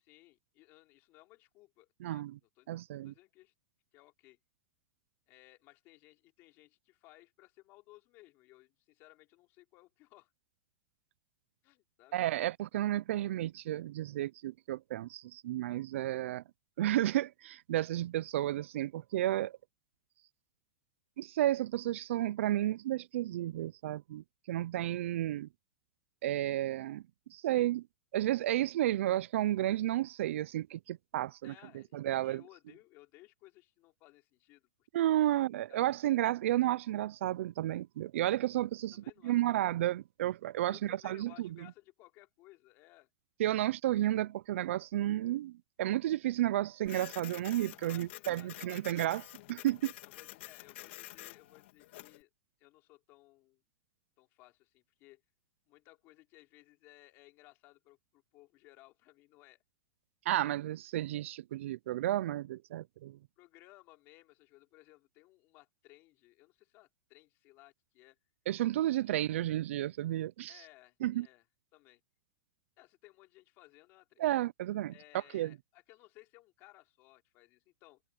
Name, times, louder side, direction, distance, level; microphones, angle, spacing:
voice 1, 0.0-2.7 3.0-3.5 3.9-4.4 5.3-10.3 11.6-12.2 31.4-35.2 35.7-35.9 38.9-39.6 40.7-43.1 47.8-49.0 50.0-52.3 52.6-53.6 54.2-55.2 55.7-59.6 63.4-68.2 69.0-69.3 70.5-71.4 71.7-72.0 72.8-74.2 74.9-78.0, left 19 dB, 30° left, 3.2 m, -60 dB
voice 2, 2.0-2.3 2.7-3.1 12.1-16.4 16.8-19.6 21.2-25.5 26.2-27.0 27.3-27.8 28.1-31.5 31.9-32.4 34.9-39.0 39.2-41.5 43.4-49.9 60.3-63.2 68.5-70.6 71.0-71.3 74.2-74.9 75.3-75.5, right 14 dB, 60° right, 0.4 m, -32 dB
Printer, 46.9-52.2, left 17 dB, 50° left, 2.6 m, -49 dB
supercardioid pair, 175°, 8 cm